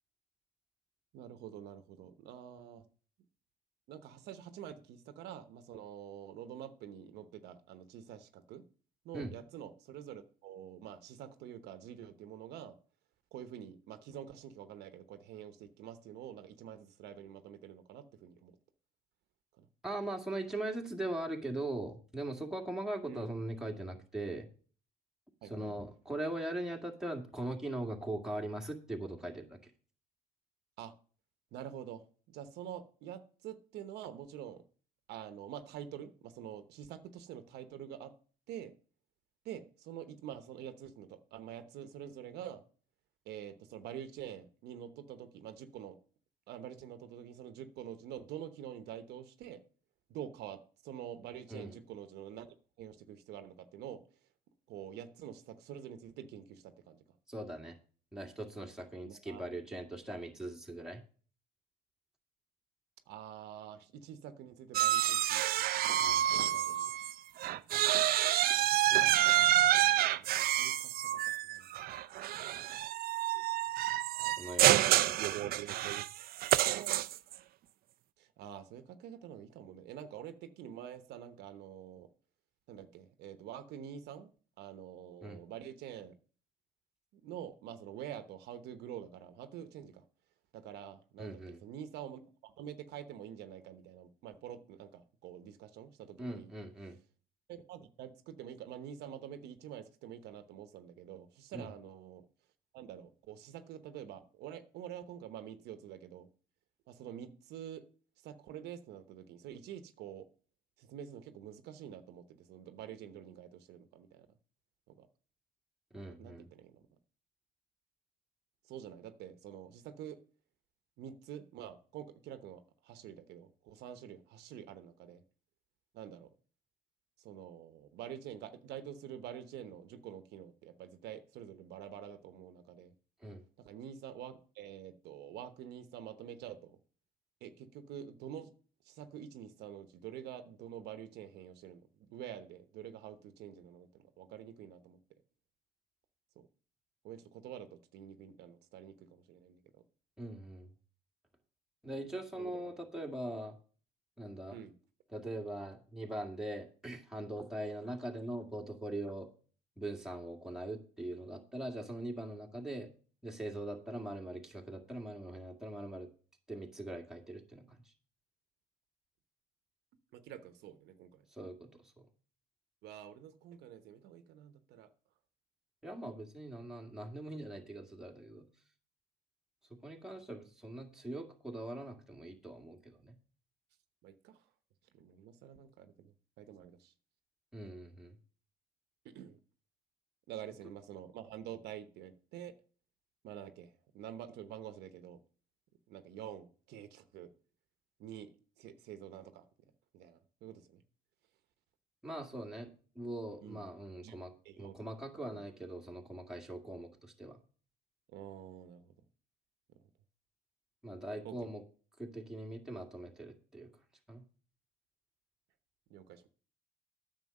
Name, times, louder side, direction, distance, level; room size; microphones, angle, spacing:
voice 1, 1.1-2.8 3.9-8.6 9.0-12.8 13.3-18.6 19.6-19.7 23.1-23.2 25.4-25.7 30.8-30.9 31.5-34.6 35.1-38.1 38.5-38.7 39.4-42.6 43.2-46.0 46.5-49.6 50.1-52.5 52.8-54.0 54.7-57.0 59.0-59.5 63.1-65.5 65.7-66.9 69.1-71.8 74.6-75.1 78.2-82.1 82.7-84.3 84.6-86.2 87.1-90.0 90.5-96.5 97.5-102.3 102.7-106.3 106.9-107.8 108.2-110.3 110.8-114.3 114.9-115.1 116.2-116.8 118.6-120.2 121.0-125.2 125.9-126.3 127.2-132.9 133.6-136.8 137.4-138.5 138.8-145.0 146.4-146.5 147.0-149.6 152.3-152.9 154.5-154.7 170.1-171.2 172.8-174.9 184.0-184.4 184.9-186.9 189.0-189.4 190.3-192.5 193.2-195.2 195.9-197.3 198.0-198.3 198.6-199.4 199.9-200.8 203.4-203.6 204.0-204.1 204.4-204.8 205.1-205.4 208.1-208.9 209.7-209.8 211.2-211.4 215.9-216.3, right 10 dB, 80° right, 1.0 m, -47 dB
voice 2, 19.8-24.5 25.5-29.7 51.5-51.7 57.3-57.8 58.1-61.0 66.0-66.9 67.7-68.0 74.4-74.8 75.2-76.0 85.2-85.4 91.2-91.6 96.2-97.0 101.5-101.7 115.9-116.5 133.2-133.4 150.2-150.7 151.8-153.6 154.2-154.6 155.1-159.3 159.8-162.9 163.2-166.1 166.5-167.8 171.3-172.1 175.8-178.5 179.8-183.1 187.5-188.1 202.0-204.3 204.6-207.4 210.8-211.6 212.0-213.7 214.1-214.2, right 1 dB, 5° right, 2.0 m, -41 dB
sound 1, 64.7-67.1 67.4-77.3, right 13 dB, 60° right, 0.5 m, -28 dB
9.6 x 6.9 x 5.4 m
cardioid pair, 110°, 17 cm